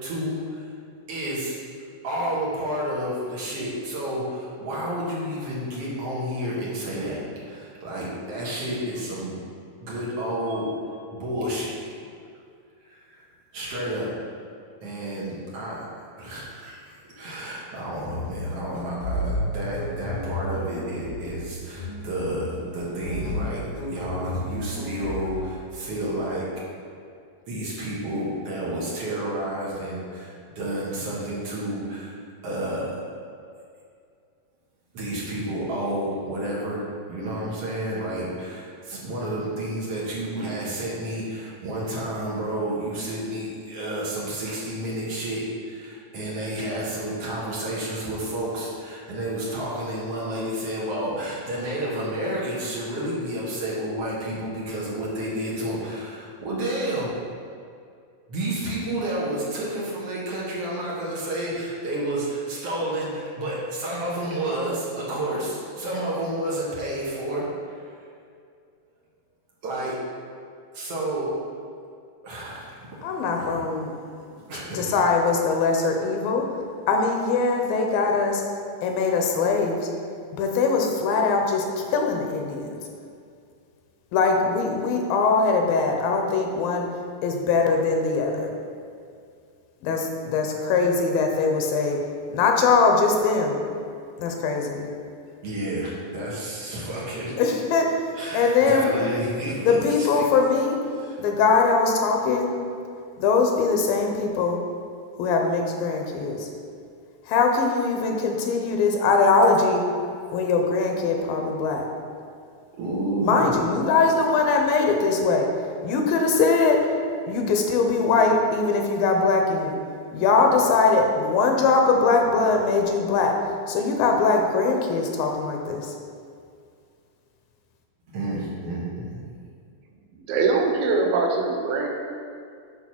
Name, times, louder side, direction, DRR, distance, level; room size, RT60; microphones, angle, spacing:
voice 1, 0.0-0.7 1.1-1.6 2.0-9.3 9.8-10.7 11.1-11.8 12.8-13.2 13.5-14.1 14.8-15.9 16.2-23.6 23.9-26.5 27.5-32.2 32.4-33.0 34.9-57.1 58.3-68.0 69.6-70.0 70.7-71.3 72.2-72.7 73.4-74.0 74.5-75.0 95.4-97.4 98.1-100.2 100.9-101.2 112.8-113.6 128.1-129.2, right 1 dB, 60° right, -5 dB, 1.9 m, -30 dB
sound 1, 18.0-25.6, left 1 dB, 75° left, 3.6 m, -32 dB
voice 2, 73.0-73.9 74.7-76.4 76.9-78.4 78.8-79.9 80.4-81.6 81.9-82.7 84.1-86.9 87.2-88.5 89.8-92.0 92.3-93.6 94.2-94.9 97.4-97.9 98.3-99.0 99.6-100.8 101.2-102.5 103.2-104.6 105.2-106.4 107.3-109.8 110.3-111.8 113.2-115.5 115.8-116.8 117.3-119.7 120.1-123.3 123.7-125.9, left 4 dB, 90° left, 2 dB, 2.5 m, -21 dB
voice 3, 130.3-131.9, right 4 dB, 90° right, 1 dB, 2.5 m, -22 dB
8.7 x 3.7 x 5.9 m, 2.3 s
omnidirectional pair, 4.0 m